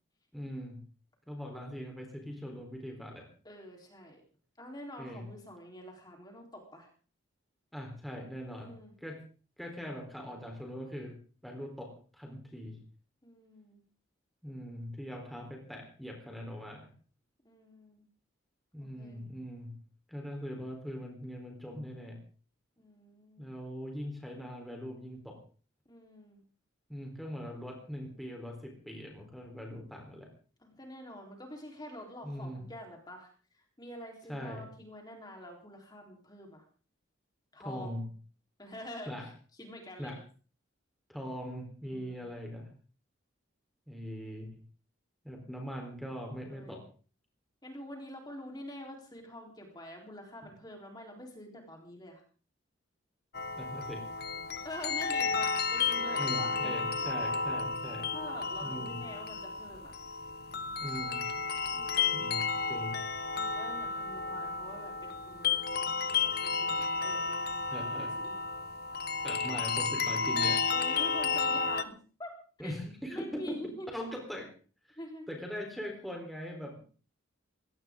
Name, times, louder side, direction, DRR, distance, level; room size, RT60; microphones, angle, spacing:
voice 1, 0.3-0.8 1.3-3.3 5.0-5.2 7.7-8.7 9.0-9.2 9.6-12.8 14.4-16.9 18.7-19.8 20.1-22.2 23.4-25.4 26.9-30.3 32.2-32.6 34.3-34.7 37.6-38.0 39.1-39.3 40.0-40.2 41.1-42.7 43.9-44.6 45.2-46.9 53.6-54.1 56.2-58.1 58.6-59.0 60.8-61.3 62.1-63.0 67.7-68.1 69.2-70.7 72.6-74.5 74.9-75.0 75.3-76.8, equal, ahead, 0 dB, 3.9 m, -41 dB
voice 2, 3.4-4.2 4.6-6.9 8.4-8.9 13.2-13.8 17.4-18.0 18.8-19.2 22.8-23.5 25.9-26.4 30.6-36.6 37.5-38.0 38.6-39.3 39.6-40.2 41.8-42.3 46.5-46.8 47.6-52.2 54.6-57.3 58.1-59.9 61.7-62.2 63.4-68.4 70.7-72.3 72.6-72.8 73.1-73.9 75.0-75.3, left 1 dB, 20° left, 1 dB, 3.9 m, -47 dB
sound 1, 53.3-71.8, left 4 dB, 50° left, 1.1 m, -32 dB
21.5 x 17.5 x 3.8 m, 0.39 s
head